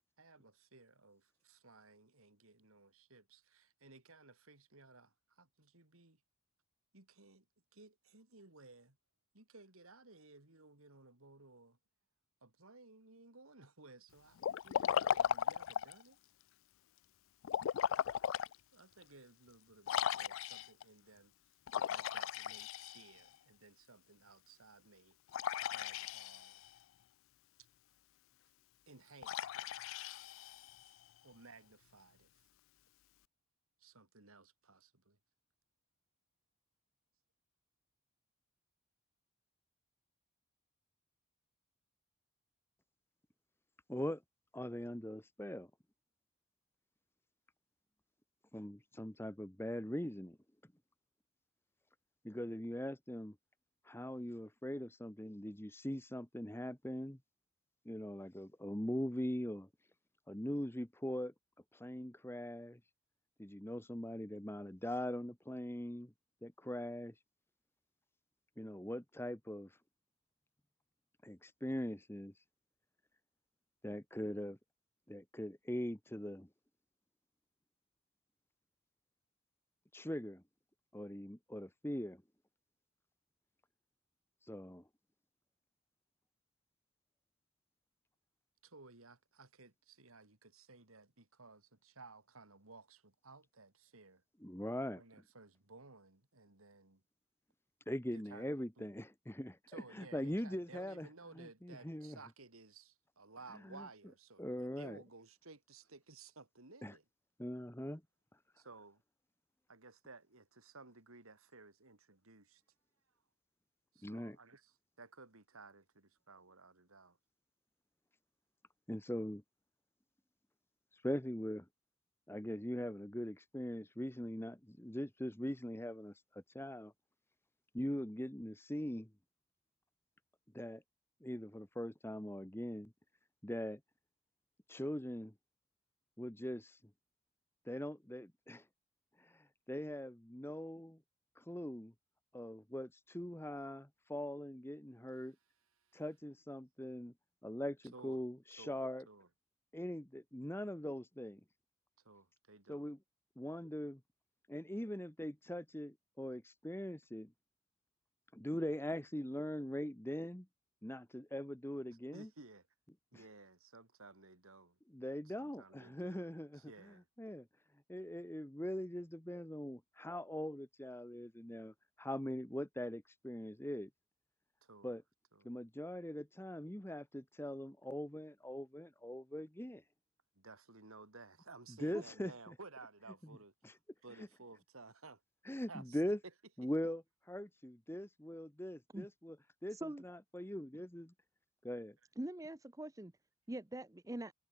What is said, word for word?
I have a fear of flying and getting on ships, and it kind of freaks me out. uh, How could you be? You can't get anywhere. You can't get out of here if you don't get on a boat or a plane. You ain't going nowhere. So how could you do it? Have you ever done it? I think there's a little bit of uh, something in them like that may fear, and then something outside may have uh, enhanced or magnified it. Something else, possibly. Or are they under a spell from some type of bad reasoning? Because if you ask them, how are you afraid of something? Did you see something happen? You know, like a, a movie or a news report, a plane crash. Did you know somebody that might have died on the plane that crashed? You know, what type of experiences that could have that could aid to the trigger or the or the fear. So Tori, I, I could see how you could say that because a child kind of walks without that fear right, when they're first born, and then they get they into kind of everything. Tori, yeah, like you kind, just they don't had even a know that that yeah. socket is a live wire, so All they right. will go straight to sticking something in it. Uh-huh. So I guess that yeah, to some degree that fear is introduced. So right. I guess that could be tied into the spell without a doubt. And so, especially with, I guess you having a good experience recently, not just just recently having a, a child, you are getting to see that either for the first time or again, that children will just they don't they they have no clue of what's too high, falling, getting hurt, touching something electrical, so, sharp, so, anything, none of those things. So they do. So we wonder, and even if they touch it or experience it, do they actually learn right then not to ever do it again? yeah, yeah. Sometimes they don't. They don't. They don't. yeah, yeah. It, it it really just depends on how old the child is and now how many what that experience is. Totally, but totally. The majority of the time, you have to tell them over and over and over again. Definitely know that. I'm saying this, that now without it out for the for the fourth time. This will hurt you. This will this. This will this so, is not for you. This is go ahead. Let me ask a question. Yeah, that and I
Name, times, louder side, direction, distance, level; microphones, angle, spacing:
voice 1, 0.2-6.2 6.9-7.5 7.7-9.0 9.3-11.8 12.4-16.2 18.7-21.3 21.8-25.2 25.7-26.6 28.9-29.9 30.9-31.0 31.2-32.3 33.8-35.2 88.6-94.2 94.9-97.0 98.1-98.9 99.7-107.0 108.6-109.0 109.7-112.6 113.9-117.2 145.8-146.0 147.9-148.2 148.6-149.3 152.0-152.9 162.1-162.7 163.1-164.8 165.2-167.1 174.6-174.9 175.3-175.5 180.3-183.5 184.0-185.2 185.7-186.3, right 3 dB, 90° right, 3.2 m, -57 dB
Liquid, 14.4-16.0 17.4-18.5 19.0-19.1 19.9-20.8 21.7-23.3 25.3-26.7 29.2-30.9, left 9 dB, 70° left, 0.3 m, -36 dB
voice 2, 43.9-44.2 44.5-45.7 48.5-50.4 52.2-53.4 53.8-57.2 57.8-59.7 60.3-61.3 61.7-62.8 63.4-66.1 66.4-67.1 68.6-69.7 71.2-72.3 73.8-74.6 75.1-76.5 79.9-80.4 80.9-82.2 84.5-84.8 94.4-95.0 97.9-99.6 100.0-101.1 101.3-102.2 103.6-103.9 104.4-105.0 106.8-106.9 107.4-108.0 114.0-114.4 118.9-119.4 121.0-121.7 122.3-126.9 127.7-129.1 130.5-130.8 131.2-132.9 133.4-133.8 134.7-135.3 136.2-136.8 137.6-138.6 139.2-141.0 141.4-141.9 142.3-145.3 145.9-147.1 147.4-149.0 149.7-151.4 152.7-153.0 153.4-154.0 154.5-157.3 158.3-160.5 160.8-162.3 164.9-166.9 167.2-167.5 167.9-173.9 174.8-175.0 175.4-179.8 181.8-182.3 183.6-183.7 185.5-186.2 186.6-187.0 187.3-189.4 189.6-191.1 191.6-192.0, equal, 10° left, 1.3 m, -42 dB
voice 3, 189.7-190.0 192.2-193.1 193.5-194.3, right 1 dB, 15° right, 0.6 m, -43 dB
head